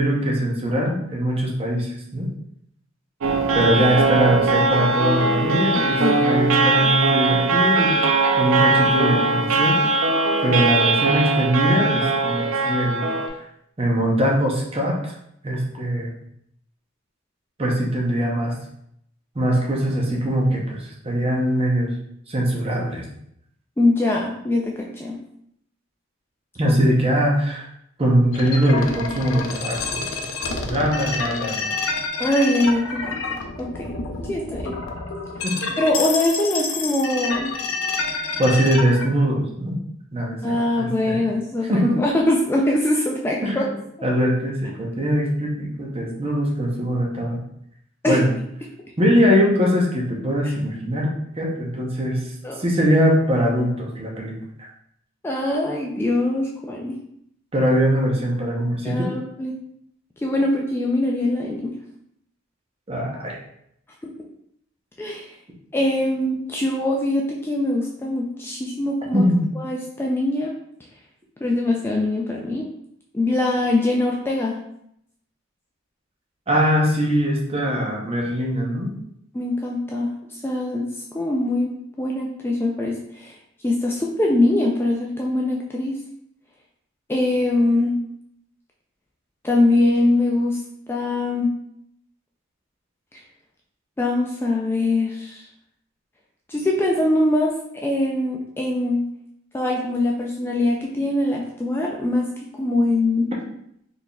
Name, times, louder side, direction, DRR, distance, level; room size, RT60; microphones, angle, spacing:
voice 1, 0.0-2.3 3.5-9.8 10.4-13.1 13.8-15.1 15.4-16.1 17.6-18.6 19.3-21.9 22.3-23.1 26.6-27.7 28.0-30.1 30.6-32.0 35.4-35.6 38.1-39.8 40.1-40.4 40.8-41.3 41.7-42.0 43.4-43.7 44.0-47.4 48.0-48.3 49.0-52.3 52.6-54.7 57.5-59.1 62.9-63.4 69.1-69.5 76.5-78.9, equal, 30° right, -2 dB, 0.8 m, -22 dB
sound 1, 3.2-13.3, right 3 dB, 85° right, 0.5 m, -20 dB
voice 2, 5.7-6.2 23.8-25.2 26.6-26.8 32.2-33.7 34.3-34.7 35.8-37.5 40.4-43.6 44.0-44.1 48.0-48.2 52.4-52.6 55.2-56.9 58.8-59.5 60.2-61.7 64.0-64.1 65.0-65.3 65.7-69.3 69.6-70.5 71.4-72.7 73.1-74.6 79.3-80.1 80.4-80.9 81.1-83.3 83.6-85.9 87.1-88.0 89.4-90.6 90.9-91.5 93.1-93.2 94.0-95.4 96.5-97.5 97.8-99.0 99.5-102.3 102.6-103.3, left 2 dB, 10° left, -2 dB, 0.3 m, -22 dB
sound 2, 28.3-39.1, left 4 dB, 75° left, 0.5 m, -28 dB
4.1 x 3.4 x 2.3 m, 0.74 s
head